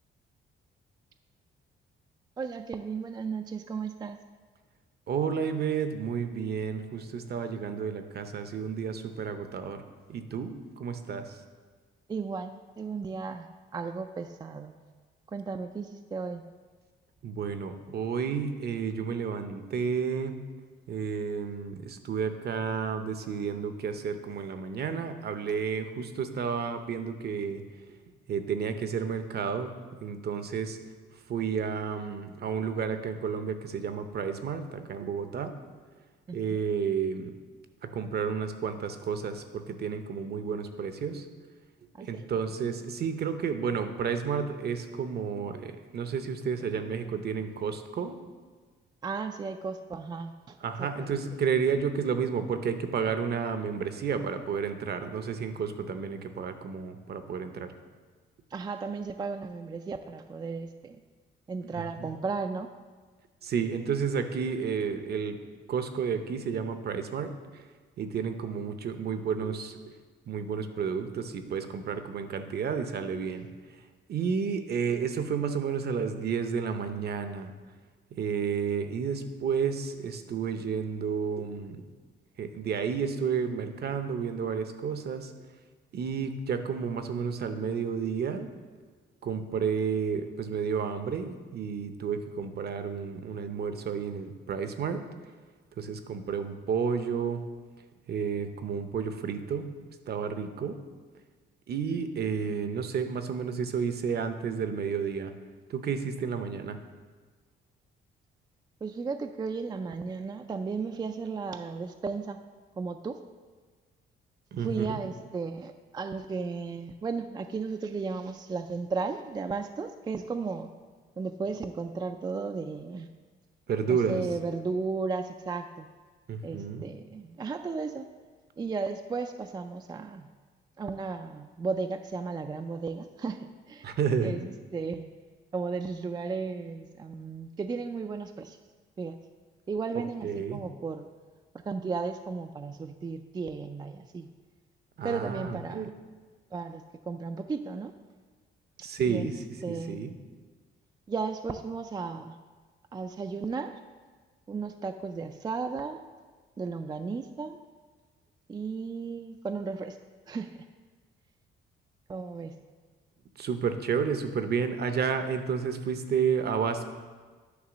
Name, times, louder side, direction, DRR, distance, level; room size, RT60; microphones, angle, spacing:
voice 1, 2.4-4.2 12.1-13.5 13.7-14.7 15.3-16.4 36.3-36.6 42.0-42.3 46.6-46.7 49.0-51.4 58.5-61.0 61.5-62.7 108.8-112.4 112.8-113.2 114.6-120.7 121.2-123.1 123.9-125.9 126.4-128.1 128.6-130.3 130.8-133.9 134.2-135.1 135.5-138.6 139.0-139.2 139.7-141.1 141.7-144.3 145.0-145.9 146.5-147.9 148.8-149.3 149.6-150.0 151.1-152.4 152.9-153.8 154.5-156.1 156.6-157.6 158.5-160.0 160.3-160.6 162.1-162.5, right 4 dB, 20° right, 7 dB, 0.3 m, -35 dB
voice 2, 5.1-9.8 10.1-11.4 17.2-20.4 20.9-27.6 28.3-29.7 30.0-30.8 31.3-35.6 36.3-37.4 37.8-41.3 42.0-48.2 50.6-57.8 62.0-62.1 63.4-65.4 65.7-67.6 68.0-69.8 70.3-73.5 74.1-77.5 78.1-81.8 82.4-85.3 85.9-88.5 89.2-95.0 95.8-97.5 98.1-99.8 100.1-100.8 101.7-105.3 105.7-106.8 114.5-115.0 123.7-124.2 126.3-126.8 133.8-134.3 140.2-140.6 145.0-145.9 148.8-149.4 149.7-150.1 163.4-166.8, right 6 dB, 55° right, 9 dB, 0.7 m, -31 dB
9.6 x 3.2 x 6.1 m, 1.4 s
cardioid pair, 90°, 20 cm